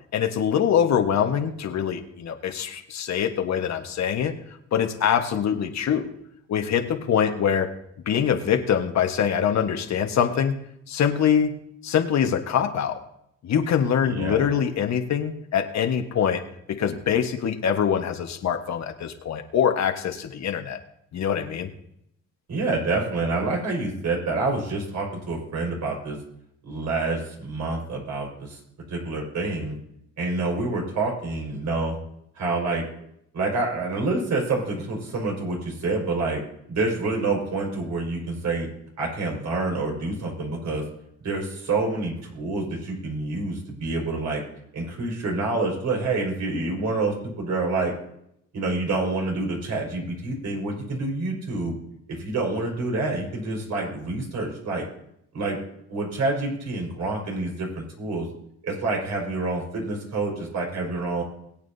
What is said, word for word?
And it's a little overwhelming to really, you know, es- say it the way that I'm saying it, but it's absolutely true. We've hit the point where being a victim by saying I don't understand something simply simply is a cop out. You can learn Yeah. literally anything at any point because basically everyone has a smartphone at this point or access to the internet. You know what I mean? Yeah, definitely. And I like how you said that. I was just talking to a friend about this last month about this particular thing. And no, we were talking, no, how like like I and Lily said something to- similar to what you said, but like there's really no point to where you can say I can't learn or do something because there's so many tools that you can use to be able to like increase your knowledge. Look, hey, and if you- you're one of those people that are like, you know, you don't want to do the chat G P T thing, well, you can do YouTube. If you don't want to do that, you can just like research, like like with chat G P T and Gronk and these different tools, it's like having your own fitness coach, it's like having your own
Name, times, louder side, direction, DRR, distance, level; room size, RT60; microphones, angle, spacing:
voice 1, 0.1-4.4 4.7-6.1 6.5-7.7 8.0-10.6 10.9-11.6 11.8-13.0 13.4-16.4 16.7-20.8 21.1-21.7, left 8 dB, 65° left, 6 dB, 1.4 m, -24 dB
voice 2, 14.0-14.5 22.5-26.2 26.6-28.6 28.9-29.8 30.2-32.0 32.4-32.8 33.3-36.4 36.7-38.7 39.0-40.8 41.2-44.4 44.7-47.9 48.5-51.7 52.1-54.9 55.3-55.6 55.9-58.3 58.6-61.2, right 3 dB, 65° right, -1 dB, 5.2 m, -27 dB
21.0 x 8.8 x 2.8 m, 0.74 s
cardioid pair, 90°, 30 cm